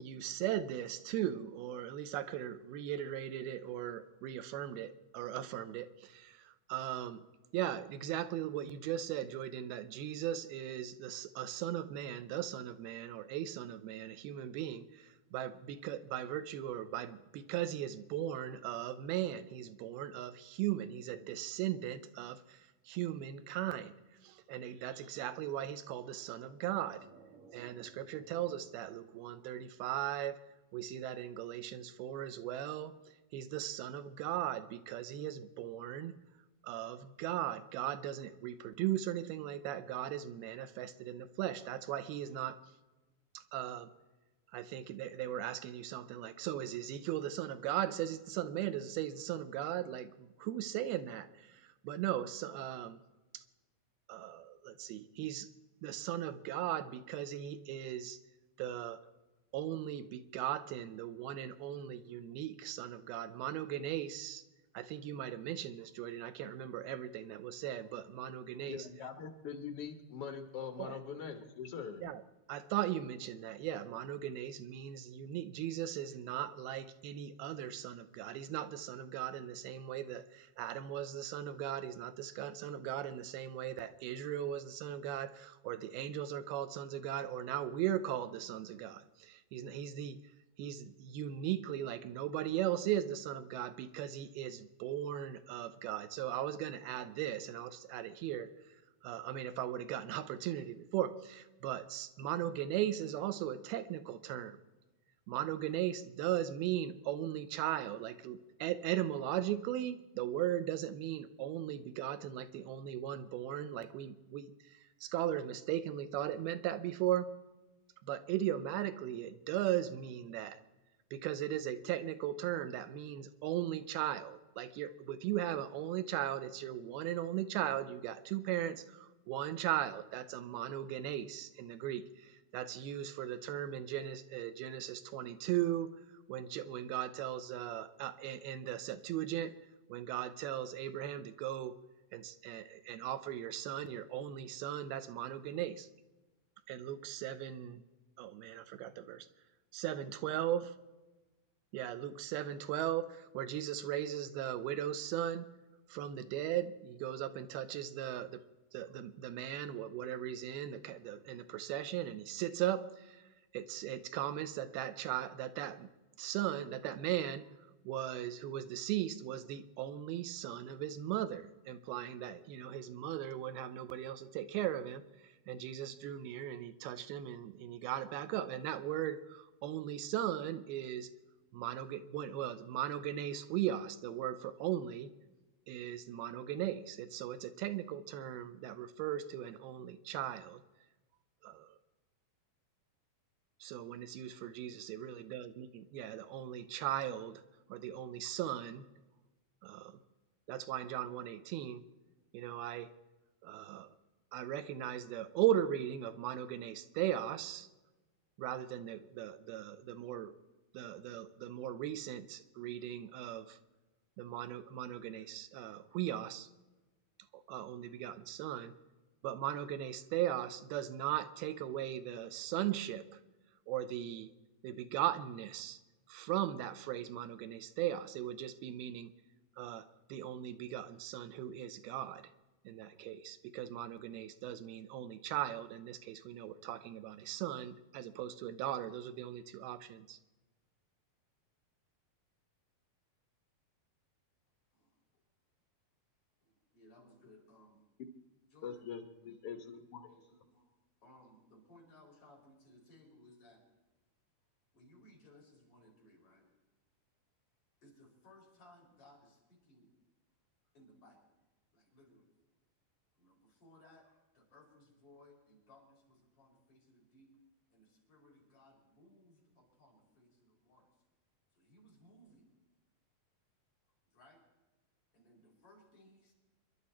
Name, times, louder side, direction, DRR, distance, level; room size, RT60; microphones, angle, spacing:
voice 1, 0.0-7.2 7.5-23.9 24.2-27.1 27.5-30.4 30.7-33.0 33.3-36.1 36.6-42.6 43.3-43.9 44.5-53.0 53.3-53.4 54.1-55.5 55.8-58.2 58.6-59.0 59.5-64.4 64.7-68.9 70.8-71.0 72.0-72.2 72.5-90.2 90.6-98.5 99.0-104.6 105.3-117.3 118.0-120.6 121.1-135.9 136.3-139.5 139.9-141.7 142.1-145.9 146.7-147.8 148.2-149.3 149.7-150.8 151.7-155.5 155.9-158.4 158.7-163.2 163.5-165.9 166.2-167.5 167.9-181.1 181.5-185.1 185.7-190.6 191.4-191.8 193.6-197.4 197.7-198.9 199.6-200.0 200.5-201.8 202.3-202.9 203.4-203.9 204.3-207.7 208.4-210.4 210.7-213.6 214.2-216.5 217.5-218.7 219.2-223.2 223.7-224.3 224.6-225.8 226.1-229.1 229.6-232.3 232.7-240.2, right 12 dB, 90° right, 13 dB, 2.7 m, -38 dB
sound 1, 25.9-30.5 30.7-30.8, right 7 dB, 65° right, 1.5 m, -59 dB
voice 2, 68.7-72.1 248.6-250.0, left 7 dB, 80° left, 7 dB, 1.3 m, -43 dB
voice 3, 193.9-194.4 244.7-245.0 246.4-247.9 248.5-248.9 249.2-250.7 251.0-253.6 254.7-256.5 257.8-259.9 260.7-261.2 261.7-262.3 263.2-267.4 267.7-271.0 271.5-272.5 274.1-274.4 275.1-276.3, left 1 dB, 35° left, -2 dB, 5.4 m, -62 dB
26.5 x 11.5 x 4.3 m, 1.1 s
omnidirectional pair, 4.4 m